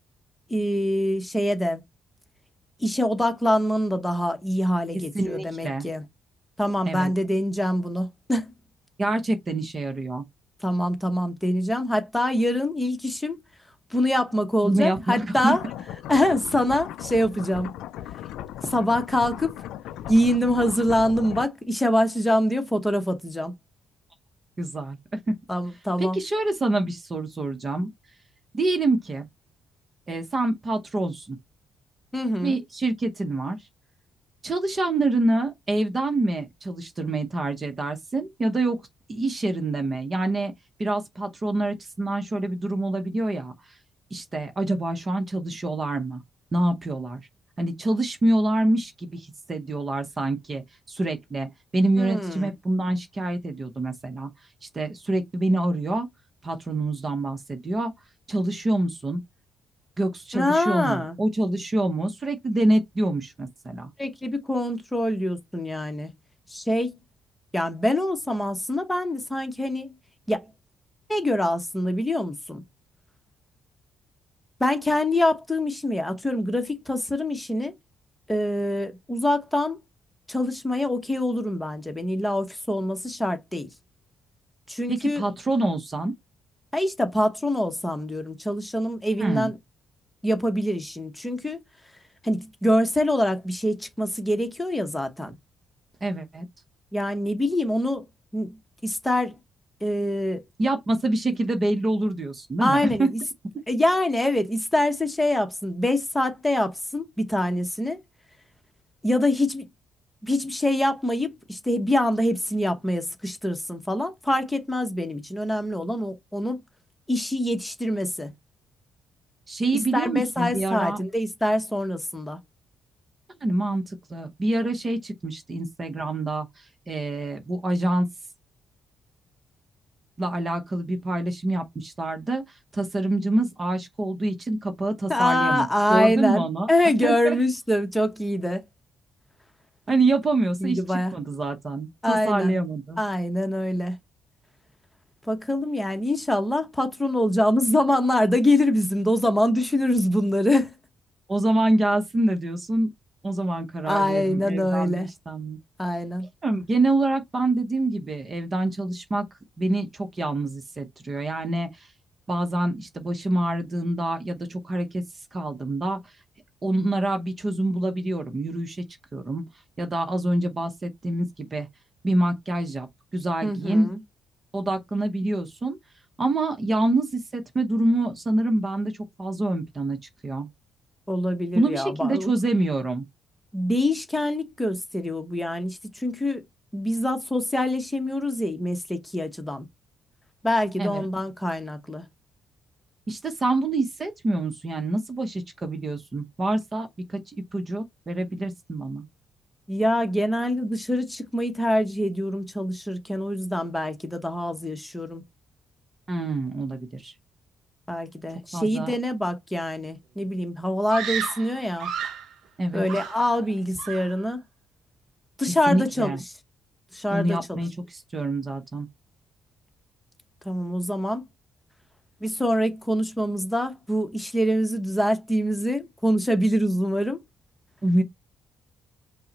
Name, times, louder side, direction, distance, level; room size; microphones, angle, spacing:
voice 1, 0.5-1.8 2.8-6.0 6.6-8.5 10.6-13.4 13.9-15.6 16.1-17.7 18.6-19.5 20.1-23.5 25.5-26.2 32.1-32.6 52.0-52.5 60.3-61.2 64.0-66.1 66.5-67.0 67.5-70.0 70.3-70.4 71.1-72.6 74.6-77.7 78.3-79.8 80.3-83.7 84.7-85.2 86.7-89.6 90.2-91.6 92.2-95.3 96.9-98.0 98.3-98.5 98.8-99.4 99.8-100.4 102.6-103.2 103.7-108.0 109.0-109.7 110.2-116.6 117.1-118.3 119.9-122.4 135.1-138.6 140.6-141.1 142.0-142.6 143.0-143.9 145.3-150.7 153.8-155.1 155.8-156.3 173.4-174.0 181.1-182.3 183.5-186.4 186.7-189.7 190.4-192.0 199.7-205.2 207.9-211.9 212.7-214.4 215.4-216.1 216.9-217.6 220.4-221.2 222.2-227.2, left 1 dB, 10° left, 0.9 m, -25 dB
voice 2, 5.1-5.9 6.9-7.1 9.0-10.2 14.6-15.5 24.6-25.0 25.3-25.4 26.0-27.9 28.5-29.3 30.1-31.4 32.4-33.6 34.4-38.8 39.1-40.5 40.8-43.5 44.1-46.2 46.5-47.2 47.6-50.6 50.9-51.5 51.7-54.3 54.6-56.1 56.4-57.9 58.3-59.2 60.0-63.9 84.9-86.1 89.2-89.5 96.0-96.5 100.6-103.1 119.5-121.0 123.4-126.5 126.9-128.1 130.2-132.4 132.7-136.7 137.0-137.4 139.9-140.8 141.1-143.0 151.3-152.9 153.2-155.6 156.4-159.3 159.6-161.7 162.3-165.0 165.3-166.0 166.6-168.8 169.1-169.4 169.8-171.7 172.0-172.9 173.1-173.9 174.5-175.8 176.2-178.9 179.2-180.0 180.2-180.5 181.6-183.0 190.8-191.0 193.1-199.1 206.1-207.1 208.5-208.9 212.6-212.8 215.4-216.2 217.1-218.9 227.8-228.0, right 2 dB, 35° right, 0.8 m, -26 dB
sound 1, 15.4-21.5, left 12 dB, 90° left, 0.3 m, -37 dB
Screaming, 210.9-212.3 212.8-213.5 213.8-214.2, right 8 dB, 75° right, 0.6 m, -32 dB
5.4 x 2.1 x 4.0 m
cardioid pair, 90°, 0 cm